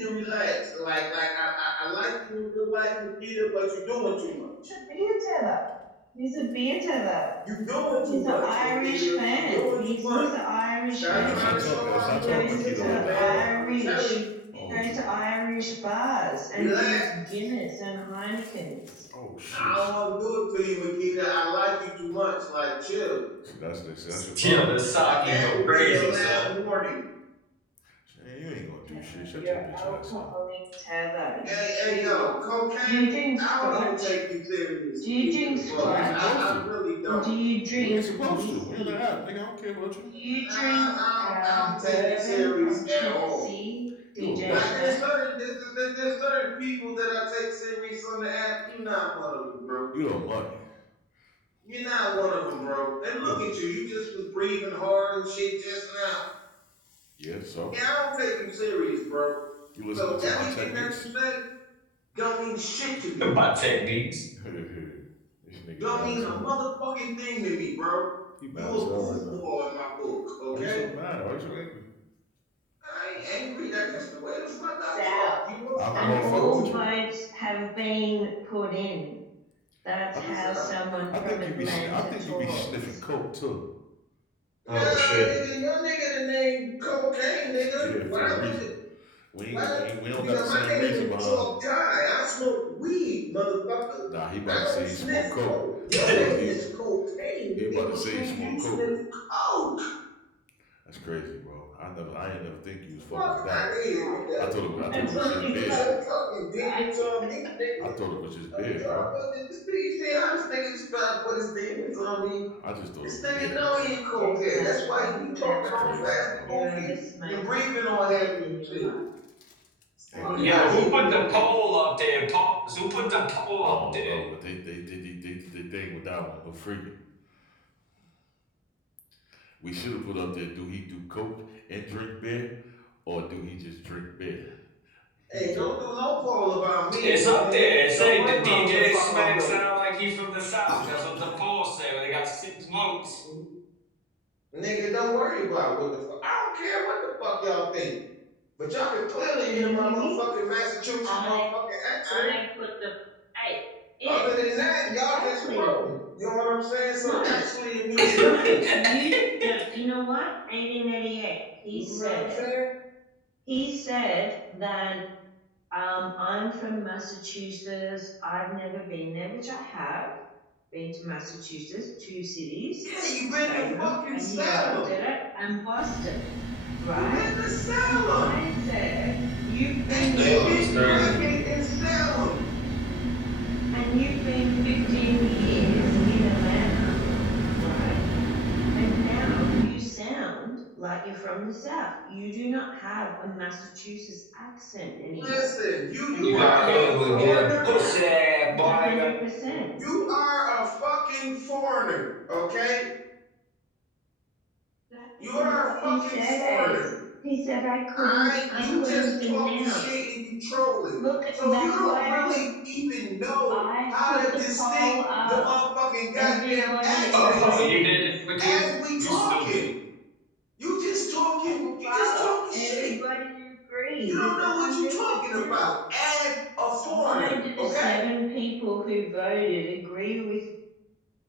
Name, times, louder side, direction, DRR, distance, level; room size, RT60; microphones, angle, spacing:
voice 1, 0.0-4.5 7.5-9.1 9.5-10.3 11.0-14.2 16.5-17.1 19.5-23.2 25.1-27.0 31.4-35.4 35.7-37.2 40.1-43.5 44.4-49.9 51.6-56.3 57.7-59.4 60.0-61.4 62.1-63.3 65.8-68.1 68.5-70.9 72.8-76.5 80.2-80.7 84.7-88.7 89.4-89.8 90.1-94.0 94.5-95.6 95.9-98.9 99.3-99.9 103.1-104.5 105.2-107.9 108.5-109.4 109.7-112.4 113.0-116.9 117.2-118.9 120.2-121.4 135.3-137.1 137.4-137.7 138.0-139.5 143.0-143.4 144.5-145.9 146.2-147.9 148.6-152.3 154.0-158.6 161.7-162.7 172.8-174.8 176.9-178.3 179.9-182.4 194.8-197.9 199.7-202.9 205.2-206.9 208.0-211.0 211.4-213.6 213.9-214.9 215.3-217.4 218.4-219.7 220.6-222.9 224.1-228.0, equal, 15° left, -9 dB, 0.8 m, -28 dB
voice 2, 4.7-5.6 6.1-7.3 8.0-11.6 12.1-14.2 14.5-19.0 25.8-26.0 28.8-32.2 32.8-34.2 35.0-36.3 37.0-39.1 40.1-40.9 41.2-43.8 44.1-45.0 74.4-74.6 74.9-75.4 75.9-79.2 79.8-82.0 82.3-83.0 103.5-103.6 103.9-104.2 104.9-106.3 106.6-106.9 114.2-115.9 116.4-117.7 118.1-119.0 120.1-121.0 121.4-121.5 149.5-150.2 151.0-151.4 152.0-152.9 153.3-153.6 154.0-154.3 154.9-155.8 157.0-157.4 157.9-162.4 163.5-165.0 165.7-170.2 170.7-172.9 173.3-176.3 176.8-177.3 177.8-179.1 179.4-181.5 183.7-187.0 187.6-188.1 188.7-195.5 196.1-196.8 197.1-198.0 198.6-199.7 204.9-206.8 207.2-209.9 211.0-212.4 213.5-215.5 216.2-218.1 221.6-222.2 222.5-225.7 226.9-230.5, right 1 dB, 25° right, -11 dB, 1.0 m, -30 dB
voice 3, 11.1-13.4 14.5-15.0 19.1-19.9 23.6-24.7 28.2-29.6 29.8-30.3 35.7-36.6 37.7-40.1 44.2-44.7 49.9-50.4 53.2-53.4 57.2-57.7 59.8-61.1 64.4-65.0 65.5-66.5 68.4-69.4 70.5-71.8 75.8-76.8 80.6-80.7 81.0-83.6 87.8-88.5 89.3-91.4 94.1-95.5 96.1-96.5 97.6-98.8 100.9-103.6 104.4-105.8 107.8-109.0 112.6-113.9 115.8-116.0 116.3-116.5 120.1-120.7 123.6-126.9 129.6-131.3 131.7-132.5 133.1-134.5 135.3-135.6 140.7-141.4 143.0-143.1, left 2 dB, 50° left, 3 dB, 0.4 m, -33 dB
voice 4, 24.1-26.5 63.2-64.2 84.7-85.3 95.9-96.3 120.4-124.2 137.0-143.2 158.0-158.3 158.6-159.5 180.2-181.2 196.2-199.1 199.5-199.6 217.1-218.6 219.0-219.7, right 1 dB, 60° right, -4 dB, 0.8 m, -24 dB
sound 1, 175.8-189.6, right 1 dB, 80° right, 0.4 m, -27 dB
3.1 x 2.0 x 2.8 m, 0.88 s
head